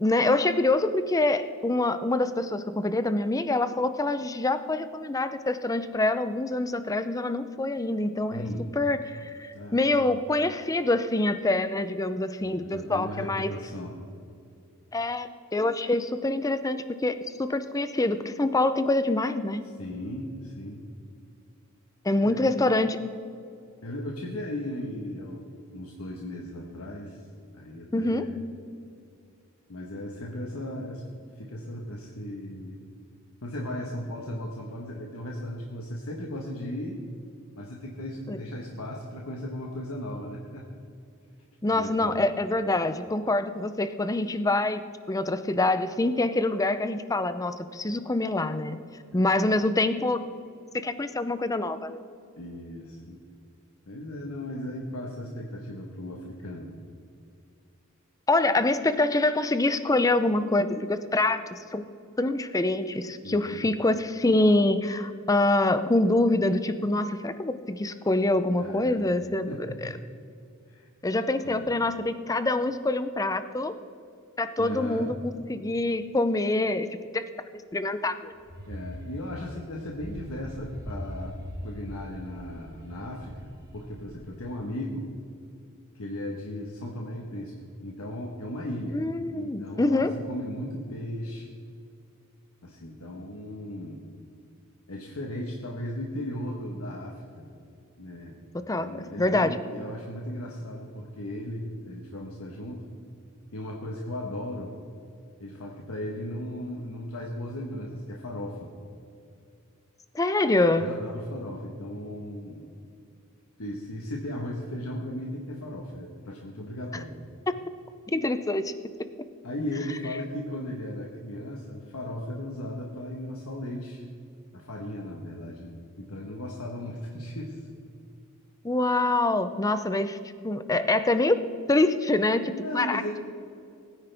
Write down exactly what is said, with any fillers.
Né? Eu achei curioso porque uma, uma das pessoas que eu convidei, da minha amiga, ela falou que ela já foi recomendada esse restaurante para ela alguns anos atrás, mas ela não foi ainda. Então é super meio conhecido, assim, até, né? Digamos assim, do pessoal que é mais. É, eu achei super interessante porque é super desconhecido, porque São Paulo tem coisa demais, né? Sim, sim. É muito É, restaurante. eu, eu tive aí ó, uns dois meses atrás, aí até. Uhum. Mas é sempre essa, essa- fica essa, esse. Quando você vai a São Paulo, você volta a São Paulo, você tem um restaurante que você sempre gosta de ir, mas você tem que ter es- deixar espaço para conhecer alguma coisa nova, né? Nossa, não, é, é verdade. Concordo com você que quando a gente vai, tipo, em outra cidade, assim, tem aquele lugar que a gente fala, nossa, eu preciso comer lá, né? Mas ao mesmo tempo, você quer conhecer alguma coisa nova, né? Isso. Mas é, não, mas aí qual a sua expectativa pro africano? Olha, a minha expectativa é conseguir escolher alguma coisa, porque os pratos são tão diferentes que eu Uhum. fico assim, ah, com dúvida do tipo, nossa, será que eu vou conseguir escolher alguma coisa? É. Eu já pensei, eu falei, nossa, tem que cada um escolher um prato para todo Aham. mundo conseguir comer, tipo, testar, experimentar, né? É, e eu acho assim que deve ser bem diversa a culinária na, na África, porque, por exemplo, eu tenho um amigo que ele é de São Tomé e Príncipe, então é uma ilha. Hum, Então lá se uhum. come muito peixe, assim, então é diferente talvez do interior do, da África, né? Total, E, e verdade. aí eu acho muito engraçado porque ele, a gente vai almoçar junto, e uma coisa que eu adoro, ele fala que para ele não, não traz boas lembranças, que é farofa. Ele Sério? adora farofa, então e se, se tem arroz e feijão, para mim tem que ter farofa, é praticamente obrigatório. Que interessante. Aí ele fala que quando ele era criança, farofa era usada para engrossar o leite, a farinha, na verdade, né? Então ele não gostava muito disso. Uau! Nossa, mas tipo, é, é até meio triste, né? Tipo, É, mas caraca. é,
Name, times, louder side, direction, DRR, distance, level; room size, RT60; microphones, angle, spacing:
voice 1, 0.0-13.5 14.9-19.7 22.0-23.0 27.9-28.3 38.3-38.4 41.6-48.8 49.1-50.2 50.7-52.0 58.3-61.4 61.7-61.8 62.2-69.9 71.0-73.7 74.4-76.9 77.1-77.2 77.7-78.3 88.9-90.1 98.7-98.9 99.2-99.5 110.1-110.9 117.5-117.6 118.1-118.7 128.6-130.2 130.4-131.4 131.7-133.0, left 2 dB, 15° left, 11 dB, 0.5 m, -25 dB
voice 2, 8.3-8.7 9.5-10.2 12.4-13.9 19.8-20.9 22.2-22.4 23.8-27.2 27.5-28.3 29.7-31.0 31.4-32.8 33.4-37.0 37.6-40.7 41.7-42.2 49.1-49.3 52.4-53.2 53.9-56.7 63.2-63.7 68.6-69.1 69.5-70.0 70.7-70.9 71.4-71.7 74.6-75.1 78.7-81.3 81.6-85.1 85.9-87.5 87.8-89.0 89.3-91.5 92.6-94.0 94.9-97.5 98.0-98.4 98.8-102.8 103.5-104.7 105.4-108.7 110.8-112.7 113.6-117.1 119.4-124.1 124.5-127.7 132.5-133.2, left 1 dB, 80° left, -1 dB, 1.3 m, -36 dB
sound 1, 78.3-84.7, equal, 20° right, 3.6 m, -41 dB
20.0 x 9.7 x 3.4 m, 2.4 s
head